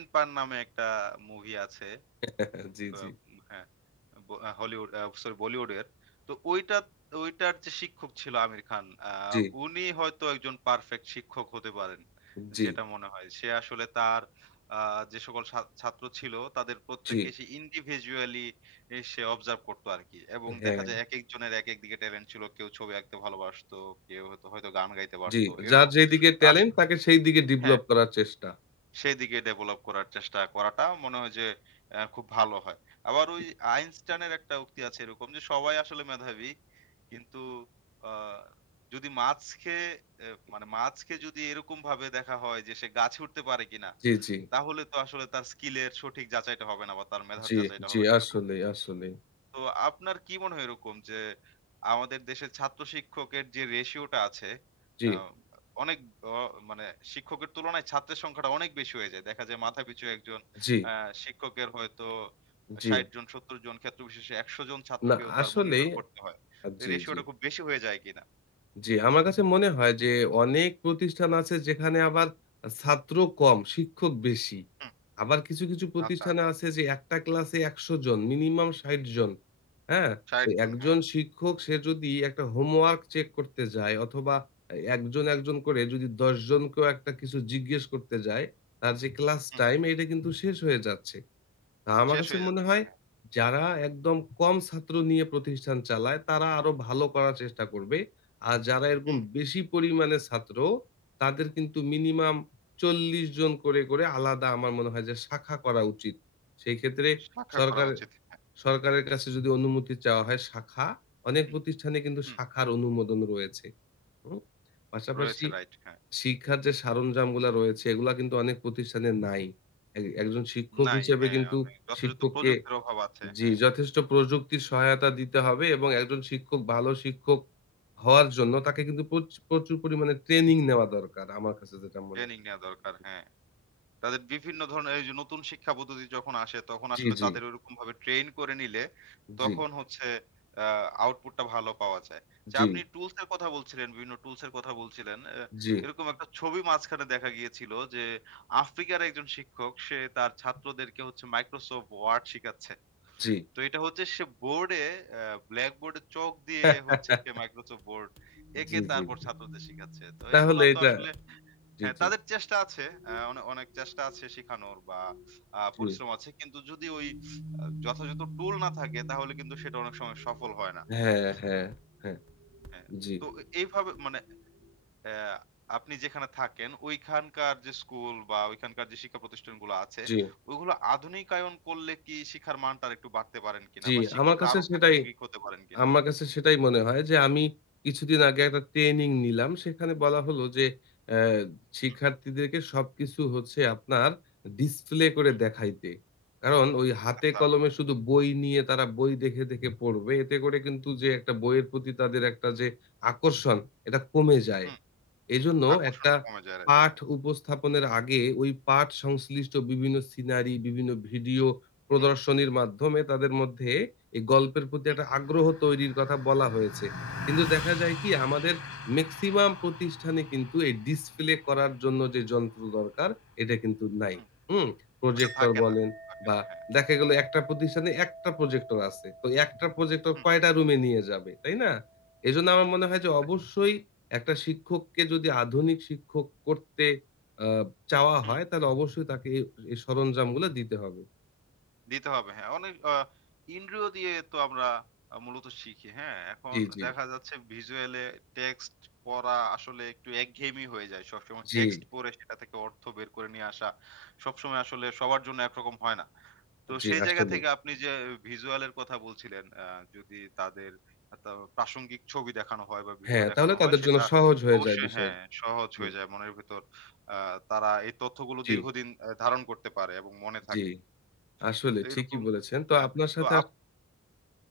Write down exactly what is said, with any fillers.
পান নামে একটা মুভি আছে। জি, জি। আম হ্যাঁ, ব হলিউড আ সরি বলিউডের। তো ঐটা ঐটার যে শিক্ষক ছিল আমির খান, আ জি, উনি হয়তো একজন পারফেক্ট শিক্ষক হতে পারেন। জি, যেটা মনে হয়। সে আসলে তার আ যে সকল ছা ছাত্র ছিল তাদের জি। প্রত্যেককে সে ইন্ডিভিজুয়ালি এ সে অবজার্ভ করতো আরকি। এবং দেখা হ্যাঁ। যায় একেকজনের একেক দিকে ট্যালেন্ট ছিল। কেউ ছবি আঁকতে ভালোবাসতো, কেউ হয়তো, হয়তো গান গাইতে জি, পারত। যার এরকম। যেদিকে আস ট্যালেন্ট তাকে সেই দিকে হ্যাঁ। ডেভেলপ করার চেষ্টা। সেদিকে ডেভেলপ করার চেষ্টা করাটা মনে হয় যে অ্যা খুব ভালো হয়। আবার ওই আইনস্টাইনের একটা উক্তি আছে এরকম যে সবাই আসলে মেধাবী। কিন্তু আ যদি মাছকে এ মানে মাছকে যদি এরকম ভাবে দেখা হয় যে সে গাছে উঠতে পারে কিনা, জি, জি, তাহলে তো আসলে তার স্কিলের সঠিক যাচাইটা হবে না বা তার মেধার জি, যাচাইটা জি, হবে না এরকম। আসলেই, আসলেই। তো আপনার কি মনে হয় এরকম যে আমাদের দেশের ছাত্র শিক্ষকের যে রেশিওটা আছে জি, আ অনেক অ মানে শিক্ষকের তুলনায় ছাত্রের সংখ্যাটা অনেক বেশি হয়ে যায়। দেখা যায় মাথাপিছু একজন জি, আ শিক্ষকের হয়তো জি। ষাট জন সত্তর জন ক্ষেত্র বিশেষে একশো জন না ছাত্রকেও তার আসলেই মনিটর করতে হয়। আ তো জি, জি। রেশিওটা খুব বেশি হয়ে যায় কিনা? জি, আমার কাছে মনে হয় যে অনেক প্রতিষ্ঠান আছে যেখানে আবার আ ছাত্র কম, শিক্ষক বেশি। হুম, আবার কিছু, কিছু আচ্ছা প্রতিষ্ঠানে আছে যে একটা ক্লাসে একশো জন, মিনিমাম ষাট জন। হ্যাঁ? তো ষাট জন হ্যাঁ। একজন শিক্ষক সে যদি একটা হোমওয়ার্ক চেক করতে যায় অথবা এ একজন, একজন করে যদি দশ জনকেও একটা কিছু জিজ্ঞেস করতে যায়, তার যে ক্লাস হুম, টাইম এটা কিন্তু শেষ হয়ে যাচ্ছে। আমার শেষ কাছে হয়ে মনে যাচ্ছে। হয় হ্যাঁ। যারা একদম কম ছাত্র নিয়ে প্রতিষ্ঠান চালায় তারা আরো ভালো করার চেষ্টা করবে। আর যারা এরকম হুম, বেশি পরিমাণে ছাত্র তাদের কিন্তু মিনিমাম চল্লিশ জন করে, করে আলাদা আমার মনে হয় যে শাখা করা উচিত। সেই ক্ষেত্রে শাখা করা সরকার উচিত। হ্যাঁ। সরকারের কাছে যদি অনুমতি চাওয়া হয় শাখা, অনেক হুম, প্রতিষ্ঠানে কিন্তু হুম, শাখার অনুমোদন রয়েছে। হুম? পাশাপাশি রয়েছে রাইট হ্যাঁ। শিক্ষার যে সরঞ্জামগুলা রয়েছে এগুলা কিন্তু অনেক প্রতিষ্ঠানে নাই। এক একজন শিক্ষক নাই হিসেবে হ্যাঁ, কিন্তু অনেক যথাযথ শিক্ষককে প্রযুক্তির অভাব আছে। জি, হ্যাঁ। যথেষ্ট প্রযুক্তির সহায়তা দিতে হবে এবং একজন শিক্ষক ভালো শিক্ষক হওয়ার জন্য তাকে কিন্তু প্রচ প্রচুর পরিমাণে ট্রেনিং নেওয়া দরকার। আমার কাছে যেটা মনে ট্রেনিং হয়। নেয়া দরকার। হ্যাঁ। তাদের বিভিন্ন ধরনের এই যে নতুন শিক্ষা পদ্ধতি যখন আসে তখন জি, আসলে জি, তাদের ওইরকম ভাবে ট্রেন করে নিলে জি, তখন হচ্ছে আ আউটপুটটা ভালো পাওয়া যায়। যে জি, আপনি টুলস এর কথা বলছিলেন, বিভিন্ন টুলস এর কথা বলছিলেন। এ জি, এরকম একটা ছবি মাঝখানে দেখা গিয়েছিল যে আফ্রিকার একজন শিক্ষক সে তার ছাত্রদেরকে হচ্ছে Microsoft Word শিখাচ্ছে। জি। তো এটা হচ্ছে সে বোর্ডে আ ব্ল্যাক বোর্ডে চক দিয়ে হচ্ছে সে Microsoft Word এঁকে জি, জি। তারপর ছাত্রদের শিখাচ্ছে। তো তাহলে এগুলা তো এটা আসলে জি, হ্যাঁ, জি, তাদের চেষ্টা আছে। আ অনে অনেক চেষ্টা আছে শিখানোর বা আ জি। পরিশ্রম আছে। কিন্তু যদি ওই আ যথাযথ টুল না থাকে তাহলে কিন্তু সেটা অনেক সময় সফল হয় না। হ্যাঁ, হ্যাঁ, হ্যাঁ। হ্যাঁ। জি, তো এ এইভাবে মানে অ্যা আপনি যেখানে থাকেন ওইখানকার যে স্কুল বা ওইখানকার যে শিক্ষা প্রতিষ্ঠানগুলো আছে, জি, ওইগুলো আধুনিকায়ন করলে কি শিক্ষার মানটা আরেকটু বাড়তে পারেন কিনা? জি। বা আমার শিক্ষকরা কাছে আরো সেটাই প্রাসঙ্গিক হতে পারেন কিনা? আমার কাছে সেটাই মনে হয় যে আমি কিছুদিন আগে একটা ট্রেনিং নিলাম। সেখানে বলা হলো যে অ্যা হুম, শিক্ষার্থীদেরকে সবকিছু হচ্ছে আপনার ডিসপ্লে করে হুম। দেখাইতে। কারণ ওই হাতে আচ্ছা। কলমে শুধু বই নিয়ে তারা বই দেখে, দেখে পড়বে। এতে করে কিন্তু যে একটা বইয়ের প্রতি তাদের একটা যে আকর্ষণ এটা কমে যায়। হুম, এজন্য একটা আকর্ষণটা কমে যায় রাইট। পাঠ হ্যাঁ। উপস্থাপনের আগে ওই পাঠ সংশ্লিষ্ট বিভিন্ন সিনারি, বিভিন্ন ভিডিও হুম, প্রদর্শনীর মাধ্যমে তাদের মধ্যে এই গল্পের প্রতি হুম, একটা আগ্রহ তৈরির কথা বলা হয়েছে। কিন্তু দেখা যায় কি আমাদের মেক্সিমাম প্রতিষ্ঠানে কিন্তু এই ডিসপ্লে করার জন্য যে যন্ত্র দরকার এটা কিন্তু নাই। হুম। হুম? ওটা প্রজেক্টর থাকে না। বলেন থাকে বা না। হ্যাঁ। দেখা গেল একটা প্রতিষ্ঠানে একটা প্রজেক্টর আছে। তো একটা প্রজেক্টর হুম, কয়টা রুমে নিয়ে যাবে, তাই না? এজন্য আমার মনে হয় যে অবশ্যই একটা শিক্ষককে যদি আধুনিক শিক্ষক করতে আ চাওয়া হুম। হয় তাহলে অবশ্যই তাকে এই, এই সরঞ্জামগুলো দিতে হবে। দিতে হবে। হ্যাঁ, অনেক আ ইন্দ্রিয় দিয়ে তো আমরা আ মূলত শিখি। হ্যাঁ? এখন জি, জি, দেখা যাচ্ছে ভিজুয়াল এ টেক্সট পড়া আসলে একটু একঘেয়েমি হয়ে যায়। সবসময় জি, টেক্সট পড়ে সেটা থেকে অর্থ বের করে নিয়ে আসা সবসময় আসলে সবার জন্য একরকম হয় না। তো জি, সেই জায়গা আসলেই। থেকে আপনি যে ভিজুয়াল এর কথা বলছিলেন, আ যদি তাদের তা প্রাসঙ্গিক ছবি দেখানো হয় বা ভিডিও হ্যাঁ, তাহলে দেখানো হয় তাদের জন্য সেটা সহজ হয়ে যায় অবশ্যই হ্যাঁ, বিষয়টা। সহজ জি, হয়ে যায় মনের ভেতর। আ তারা এই তথ্যগুলো জি, দীর্ঘদিন আ ধারণ করতে পারে এবং মনে জি, থাকে। আসলে তো ঠিকই এরকম বলেছেন। তো হ্যাঁ, আপনার তো সাথে আপ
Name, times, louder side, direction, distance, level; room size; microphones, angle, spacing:
voice 1, 0.0-2.0 2.9-3.6 4.2-5.8 6.3-6.8 7.1-12.0 12.3-14.3 14.7-17.0 17.2-25.8 26.4-26.6 27.6-27.8 28.9-31.6 31.9-32.8 33.0-36.5 37.1-37.6 38.0-38.5 38.9-43.9 44.5-48.0 49.5-51.3 51.8-54.6 55.1-55.3 55.8-62.3 62.8-65.9 66.2-66.4 66.8-68.2 74.8-74.9 76.0-76.3 80.3-80.9 89.5-89.6 92.1-92.5 99.1-99.2 107.4-107.9 112.3-112.4 115.1-116.0 120.7-121.6 121.9-123.5 132.1-133.2 134.0-140.2 140.6-142.2 142.5-145.5 145.8-152.8 153.2-153.3 153.6-156.9 157.3-158.1 158.5-161.1 161.8-170.8 172.7-172.8 173.2-174.2 175.0-175.4 175.7-180.1 180.5-184.6 184.9-185.1 185.4-185.8 191.9-192.0 197.3-197.5 204.7-204.8 205.7-206.7 224.2-224.3 225.4-225.7 230.2-230.3 238.2-238.4 241.9-243.1 243.5-244.8 245.1-248.7 249.1-251.7 251.9-252.1 252.5-256.3 256.7-260.8 261.2-264.1 264.5-270.6 271.8-272.3 272.7-272.9 273.2-273.4, right 8 dB, 60° right, 0.4 m, -34 dB
voice 2, 2.4-3.1 9.3-9.5 12.4-12.8 17.1-17.3 20.5-20.9 25.3-28.6 44.0-44.5 47.4-49.2 55.0-55.2 60.6-60.9 62.7-63.0 65.0-66.0 66.6-67.2 68.8-72.3 72.6-74.6 75.2-79.4 79.9-80.2 80.5-84.4 84.7-88.5 88.8-91.2 91.9-92.9 93.3-98.1 98.4-100.8 101.2-102.4 102.8-106.1 106.7-107.2 107.6-108.0 108.6-111.0 111.2-113.5 114.2-114.4 114.9-115.5 116.1-119.5 119.9-121.7 121.9-122.6 123.2-127.4 128.0-129.3 129.5-132.3 137.0-137.4 139.3-139.6 142.5-142.8 145.5-145.8 153.2-153.4 156.6-157.2 158.7-159.1 160.3-161.1 161.8-162.1 165.8-166.0 170.9-171.7 172.0-172.2 172.9-173.2 180.1-180.3 183.8-185.1 185.7-187.5 187.8-190.7 191.1-194.2 194.4-196.0 196.4-202.7 203.0-204.7 205.3-206.2 206.7-211.6 211.9-216.9 217.3-218.6 218.9-224.2 224.5-224.7 225.0-225.9 226.2-231.8 232.2-233.8 234.1-237.0 237.4-241.0 246.5-246.9 251.5-251.8 256.7-257.4 263.1-265.1 265.8-265.9 268.5-268.6 270.5-270.8 271.4-273.4, left 6 dB, 45° left, 0.4 m, -26 dB
sound 1, 156.9-157.1 157.8-157.9 158.2-162.3 162.7-163.4 163.7-165.4 166.8-174.7, right 1 dB, 75° right, 2.0 m, -46 dB
Car passing by, 215.0-224.6, left 4 dB, 85° left, 1.0 m, -40 dB
Chink clink, 225.2-232.2, right 3 dB, 40° right, 0.8 m, -45 dB
9.6 x 4.6 x 3.0 m
head